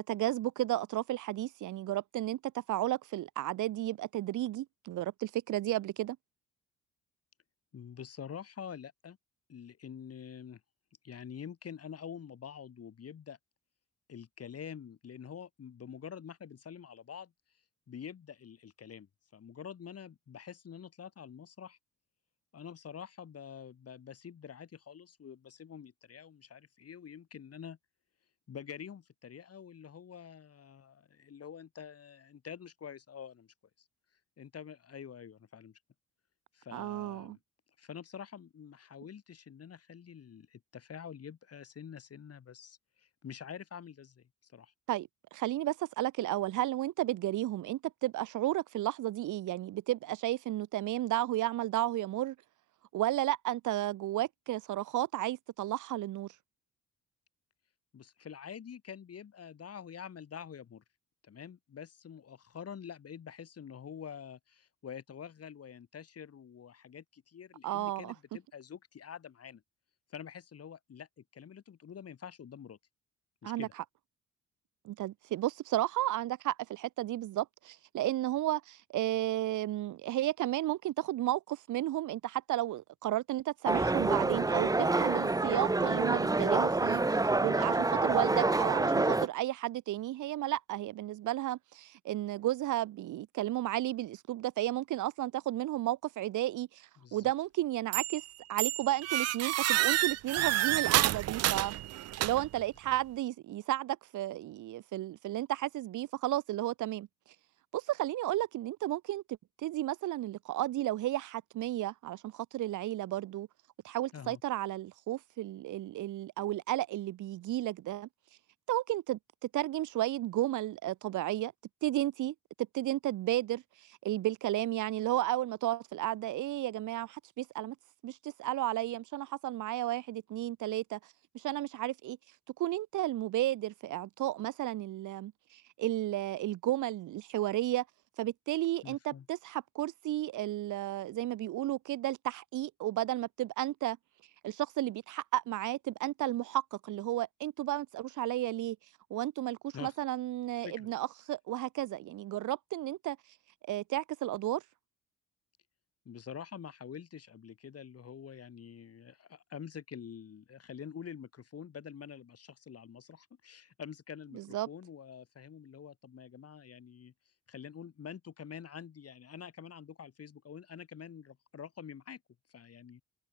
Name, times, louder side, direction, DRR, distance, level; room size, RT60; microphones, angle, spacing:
voice 1, 0.0-6.2 36.7-37.4 44.9-52.3 52.9-56.3 67.6-68.1 73.4-73.7 74.8-87.0 87.4-98.2 98.5-101.7 102.2-107.1 107.7-109.2 109.6-113.5 113.8-118.1 118.7-119.2 119.5-121.5 121.8-122.3 122.7-123.6 123.9-127.7 128.0-131.0 131.3-132.2 132.6-137.8 138.2-144.0 144.4-148.8 149.1-153.2 153.7-154.6 164.3-164.7, right 14 dB, 80° right, 1.4 m, -33 dB
voice 2, 7.7-9.2 9.5-10.6 11.0-13.4 14.1-17.3 17.9-21.8 22.5-27.8 28.5-33.5 34.4-35.8 36.5-37.4 37.8-44.7 57.9-60.8 61.3-69.6 70.1-72.8 73.4-73.7 97.0-97.3 114.1-114.4 138.8-139.3 149.7-149.9 150.6-150.9 156.0-167.1 167.5-172.2 172.5-173.0, left 8 dB, 50° left, 6.2 m, -47 dB
sound 1, 83.7-89.3, right 2 dB, 10° right, 0.8 m, -27 dB
sound 2, 97.9-98.3 98.6-102.6, right 14 dB, 55° right, 0.5 m, -29 dB
open air
cardioid pair, 90°, 30 cm